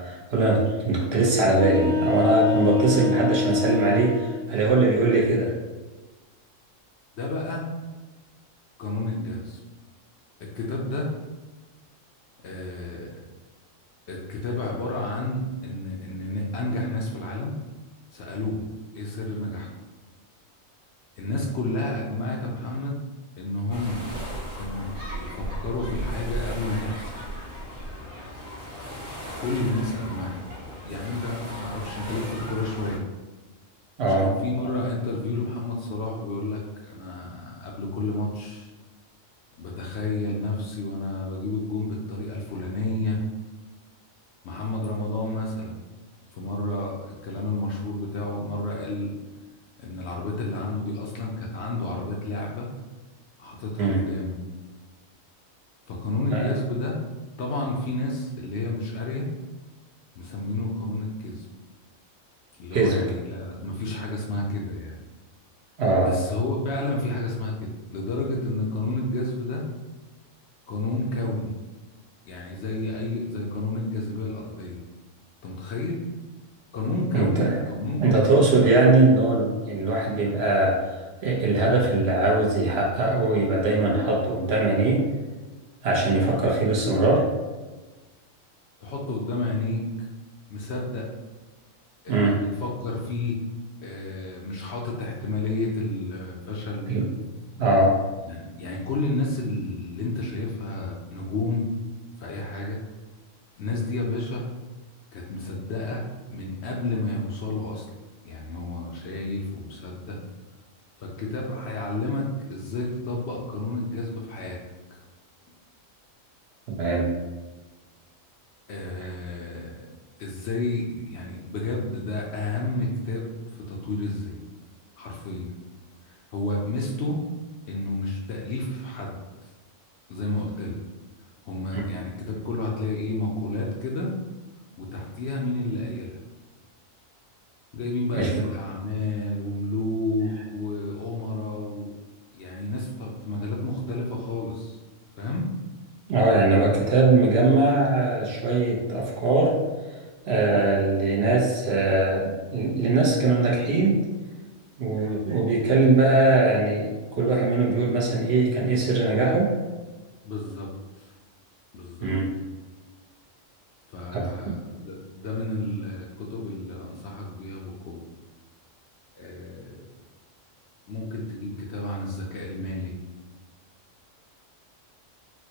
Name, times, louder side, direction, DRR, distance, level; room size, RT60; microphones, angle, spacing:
voice 1, 0.0-5.5 34.0-34.3 53.8-54.0 56.3-56.5 62.7-62.9 65.8-66.2 77.1-77.6 78.0-85.0 85.8-87.2 92.1-92.3 96.9-97.1 97.6-97.9 102.5-102.7 116.7-117.1 131.7-131.8 138.1-138.3 146.1-149.5 150.3-153.9 154.8-159.5 162.0-162.3 164.1-164.6, right 2 dB, 60° right, -3 dB, 0.9 m, -21 dB
sound 1, 1.5-4.5, left 4 dB, 20° right, 0.9 m, -26 dB
voice 2, 7.1-7.7 8.8-9.6 10.4-11.1 12.4-13.2 14.1-17.6 18.1-18.7 18.9-19.7 21.2-23.0 23.4-24.1 24.5-27.2 29.4-30.4 30.8-33.0 34.0-36.6 36.9-38.7 39.6-43.2 44.4-45.8 46.3-49.1 49.8-52.7 53.4-54.4 55.9-57.0 57.4-59.3 60.2-61.5 62.6-65.0 66.0-69.7 70.7-71.5 72.3-74.8 75.4-76.0 76.7-78.5 88.8-89.8 90.5-91.1 92.0-93.4 93.8-96.9 98.2-101.7 102.2-102.8 103.6-104.5 105.1-106.0 106.3-107.8 108.2-110.2 111.0-114.6 114.9-115.0 118.7-119.9 120.2-124.4 125.0-125.6 126.1-127.2 127.7-129.2 130.1-130.8 131.5-134.1 134.8-136.2 137.7-141.9 142.3-144.8 145.2-145.4 160.2-160.7 161.0-161.1 161.7-162.1 163.9-168.1 169.2-169.7 170.9-172.9, left 2 dB, 65° left, -2 dB, 0.7 m, -30 dB
sound 2, 23.7-33.0, equal, 85° right, 1.3 m, -36 dB
4.3 x 2.2 x 2.8 m, 1.2 s
omnidirectional pair, 1.4 m